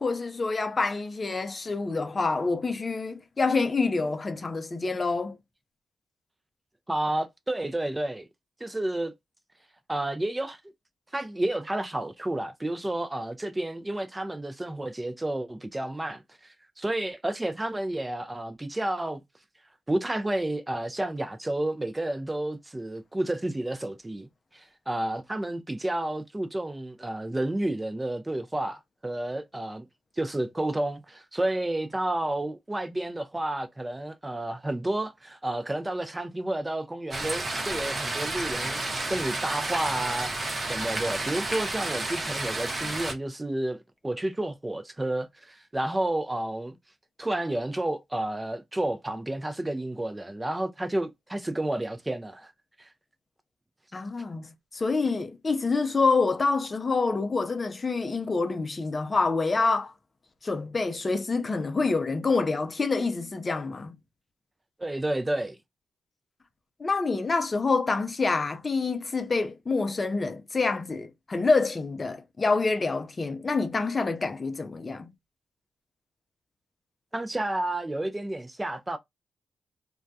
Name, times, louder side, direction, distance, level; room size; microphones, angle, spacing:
voice 1, 0.0-5.4 53.9-59.9 60.4-64.0 66.8-75.1, left 4 dB, 40° left, 0.5 m, -27 dB
voice 2, 6.9-8.3 8.6-9.1 9.9-10.6 11.1-19.2 19.9-29.8 30.2-38.8 39.1-46.8 47.2-52.5 52.8-52.9 64.8-65.6 77.1-79.0, right 1 dB, 20° right, 0.4 m, -31 dB
sound 1, 37.1-43.1, right 2 dB, 35° right, 0.8 m, -31 dB
2.2 x 2.1 x 2.5 m
supercardioid pair, 50°, 0 cm